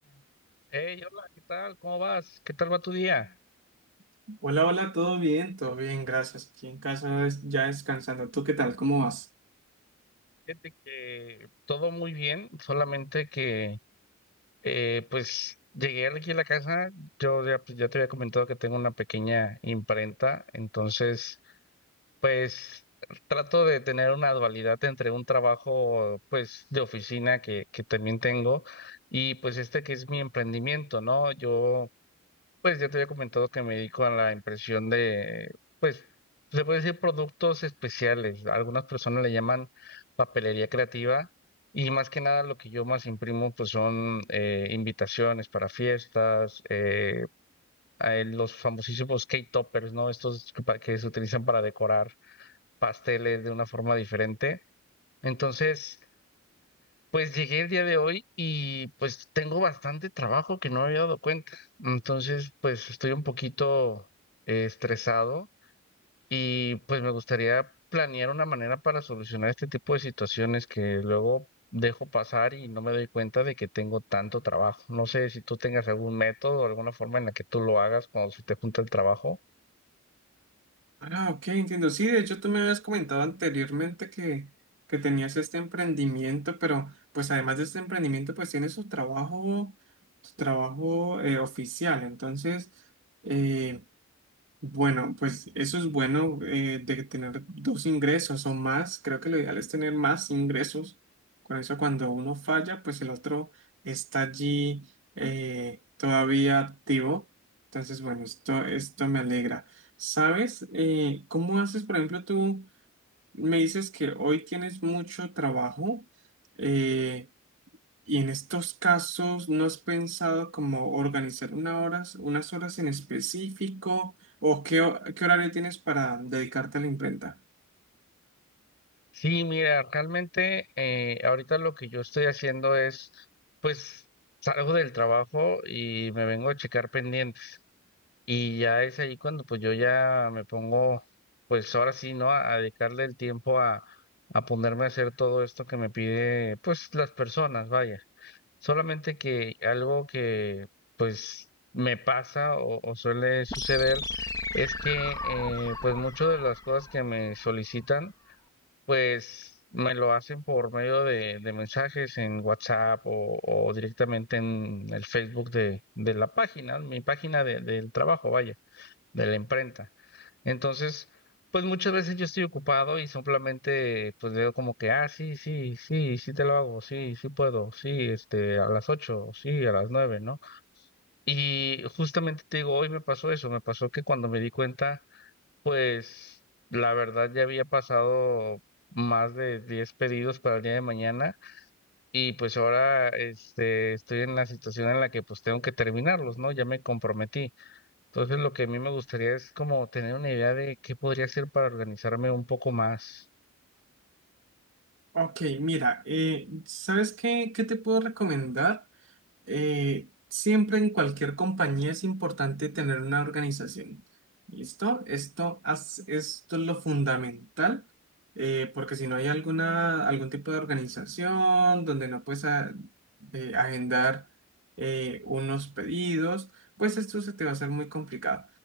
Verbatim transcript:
Hey, hola, ¿qué tal? ¿Cómo vas? ¿Qué tal va tu día? Hola, hola, todo bien, todo bien, gracias. Aquí en casa es- ya descansando. ¿Tú qué tal? ¿Cómo vas? Fíjate que todo muy bien, solamente que eh, pues llegué aquí a la casa, yo ya, pues, ya te había comentado que tengo una pequeña imprenta, entonces pues trato de tener una dualidad entre un trabajo pues de oficina que, que también tengo y pues este que es mi emprendimiento, ¿no? Yo Pues ya te había comentado que me dedico a la impresión de, pues, se puede decir productos especiales. Algunas personas le llaman papelería creativa y más que nada lo que yo más imprimo pues son eh, invitaciones para fiestas, eh, a los famosísimos cake toppers, ¿no? Estos que, pa- que se utilizan para decorar pasteles de una forma diferente. Entonces, pues llegué el día de hoy y pues tengo bastante trabajo que no me había dado cuenta. Entonces, pues estoy un poquito eh, estresado y pues me gustaría planear una manera para solucionar este tipo de situaciones que luego dejo pasar y no me doy cuenta de que tengo tanto trabajo. No sé si tú tengas algún método o alguna forma en la que tú lo hagas cuando se te junta el trabajo. Ah, ok, entiendo. Sí, de hecho tú me habías comentado anteriormente que, que tenías este emprendimiento, pero pues además de este emprendimiento, pues tienes su trabajo, tu trabajo eh, oficial. Entonces, eh, bueno, pues eso es bueno eh, de tener dos ingresos o más. Creo que lo ideal es tener más ingresos. Con eso cuando uno falla, pues el otro está allí eh, todavía activo. Entonces, bueno, esto, esto me alegra. ¿Sabes? Eh, ¿cómo haces, por ejemplo, tú me dices que hoy tienes mucho trabajo? eh, y en estos casos, ¿no has pensado como organizar una horas, unas horas en específico o qué, ho- qué horario tienes para dedicarte a la imprenta? Sí, mira, realmente eh, ahorita lo que yo estoy haciendo es, pues, salgo del trabajo y me vengo a checar pendientes. Y ya es ahí cuando pues yo ya me pongo, pues ahora sí, ¿no? A, a dedicarle el tiempo a, a ponerme a hacer todo esto que me pide, pues las personas, vaya. Solamente que algo que pues me pasa o, o suele suceder es que eh, pues muchas de las cosas que me solicitan pues me lo hacen por medio de, de mensajes en WhatsApp o, o directamente en el Facebook de, de la página, mi página de- del trabajo, vaya, de la imprenta. Entonces, pues muchas veces yo estoy ocupado y simplemente pues veo como que, ah, sí, sí, sí, sí te lo hago, sí, sí puedo, sí, este, a las ocho, sí, a las nueve, ¿no? Y justamente te digo, hoy me pasó eso, me pasó que cuando me di cuenta pues la verdad ya había pasado más de diez pedidos para el día de mañana y pues ahora este estoy en la situación en la que pues tengo que terminarlos, ¿no? Ya me comprometí. Entonces lo que a mí me gustaría es como tener una idea de qué podría hacer para organizarme un poco más. Ok, mira, eh, ¿sabes qué, qué te puedo recomendar? Eh, siempre en cualquier compañía es importante tener una organización. ¿Listo? Esto, haz- esto es lo fundamental, eh, porque si no hay alguna, algún tipo de organización donde no puedes a- eh, agendar eh, unos pedidos, pues esto se te va a hacer muy complicado.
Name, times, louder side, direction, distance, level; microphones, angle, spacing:
voice 1, 0.7-3.3 10.5-10.6 10.9-13.8 14.6-21.3 22.2-22.8 23.1-31.9 32.6-35.5 35.8-36.0 36.5-41.3 41.7-47.3 48.0-52.1 52.4-52.5 52.8-54.6 55.2-55.9 57.1-64.0 64.5-65.5 66.3-71.4 71.7-79.4 129.1-133.1 133.6-134.0 134.4-137.6 138.3-141.0 141.5-143.9 144.3-148.3 148.6-150.7 151.0-151.4 151.7-154.3 154.5-158.1 158.9-168.9 169.1-169.9 170.2-171.0 171.5-180.6 181.3-185.2 185.6-186.3 186.7-188.6 188.9-191.6 192.1-197.5 198.1-203.2, left 2 dB, 50° left, 6.3 m, -28 dB
voice 2, 4.3-9.2 81.0-84.5 84.9-89.7 90.4-92.7 93.2-93.8 94.6-100.9 101.5-103.5 103.8-104.9 105.2-107.2 107.7-109.6 110.0-112.7 113.3-116.0 116.6-117.3 118.1-124.1 124.4-127.3 205.1-208.8 209.5-214.0 214.5-217.8 218.4-222.9 223.2-224.2 224.8-226.5 226.8-228.5, right 2 dB, 65° right, 2.7 m, -28 dB
sound 1, 153.5-157.5, left 3 dB, 20° left, 4.2 m, -35 dB
head